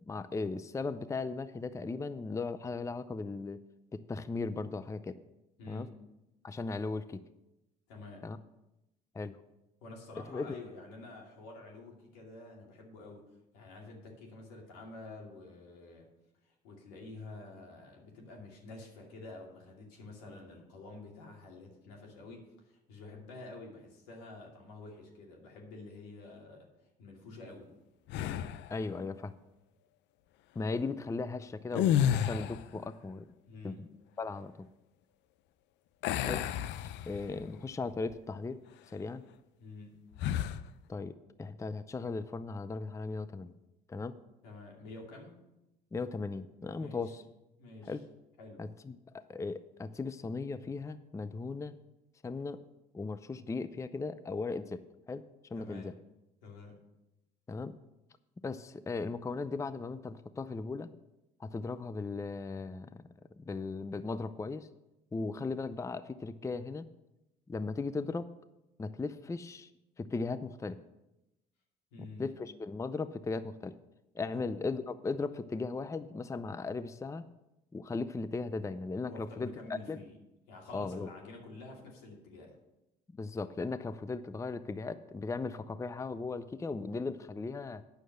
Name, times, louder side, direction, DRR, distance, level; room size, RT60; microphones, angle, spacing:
voice 1, 0.0-3.6 3.9-5.2 5.7-5.9 6.4-7.2 8.2-8.4 9.1-9.4 10.3-10.5 28.7-29.3 30.6-33.3 33.6-33.9 34.2-34.7 36.3-36.5 37.1-38.6 38.9-39.2 40.9-43.5 43.9-44.2 45.9-47.2 47.8-48.1 48.6-51.8 52.2-52.6 52.9-54.8 55.1-55.9 57.5-57.7 58.4-60.9 61.4-63.0 63.4-64.7 65.1-66.9 67.5-68.3 68.8-69.7 70.0-70.8 72.0-73.8 74.1-77.2 77.7-79.5 79.9-80.0 80.7-81.1 83.2-87.8, left 3 dB, 15° left, 13 dB, 0.5 m, -37 dB
voice 2, 5.6-6.0 7.9-8.3 9.8-16.1 16.4-27.7 33.5-34.0 39.6-40.0 44.4-45.4 46.8-47.1 47.6-48.0 48.4-48.7 55.5-55.9 56.4-56.8 71.9-72.3 74.3-74.4 79.0-80.2 80.5-82.5, left 3 dB, 85° left, 0 dB, 2.5 m, -49 dB
sound 1, 28.1-28.7 31.7-32.8 36.0-37.5 37.9-38.1 40.2-40.7, left 10 dB, 65° left, 0.5 m, -31 dB
9.4 x 6.4 x 6.4 m, 0.94 s
hypercardioid pair, 60°, 20 cm